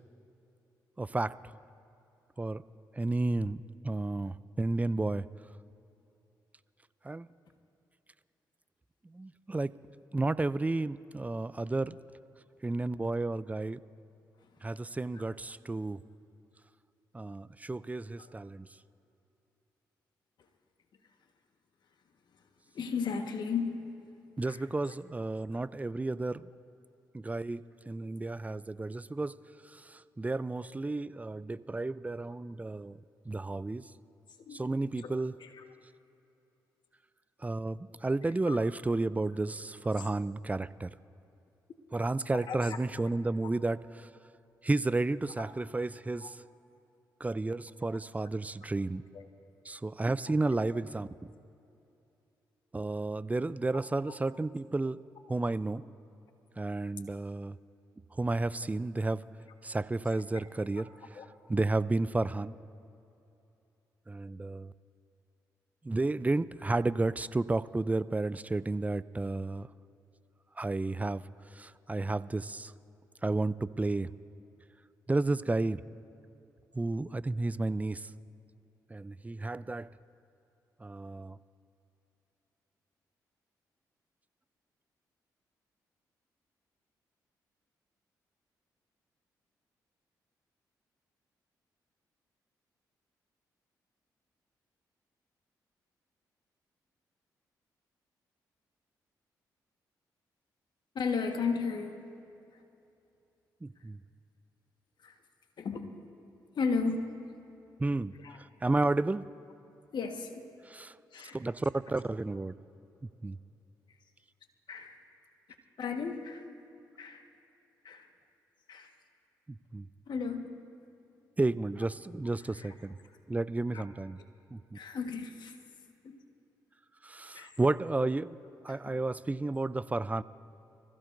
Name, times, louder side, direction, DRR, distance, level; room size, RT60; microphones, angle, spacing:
voice 1, 1.0-1.3 2.4-2.6 2.9-5.3 7.0-7.3 9.0-9.7 10.1-12.0 12.6-13.8 14.6-16.0 17.1-18.7 24.4-26.5 27.1-29.4 29.6-33.0 33.3-33.9 34.5-35.3 37.4-41.0 41.9-44.1 44.6-46.4 47.2-49.0 49.6-51.1 52.7-55.0 55.3-55.9 56.6-57.6 58.1-59.3 59.6-61.2 61.5-62.6 64.1-64.7 65.8-69.7 70.6-72.7 73.2-74.1 75.1-75.8 76.7-78.1 78.9-79.9 80.8-81.4 103.6-104.0 107.8-109.2 110.6-110.9 111.3-112.5 113.0-113.4 119.5-119.9 121.4-123.0 123.3-124.2 124.5-124.8 127.0-128.4 128.6-130.2, right 2 dB, 20° right, 17 dB, 0.5 m, -32 dB
voice 2, 22.7-23.9 24.4-24.9 34.4-34.6 35.0-35.1 35.4-35.6 38.5-38.6 42.3-42.8 46.2-46.3 49.1-49.3 55.3-55.4 61.1-61.2 100.9-102.0 105.0-105.1 105.6-105.8 106.5-107.1 108.2-108.4 109.9-110.5 111.1-111.4 114.7-115.0 115.8-116.4 117.0-117.2 117.8-118.1 118.7-118.9 120.1-120.5 122.6-122.7 123.7-123.8 124.7-125.6 126.0-126.2 127.3-127.5 128.9-129.0, left 5 dB, 65° left, 5 dB, 1.5 m, -35 dB
25.0 x 15.5 x 2.6 m, 2.8 s
supercardioid pair, 50°, 8 cm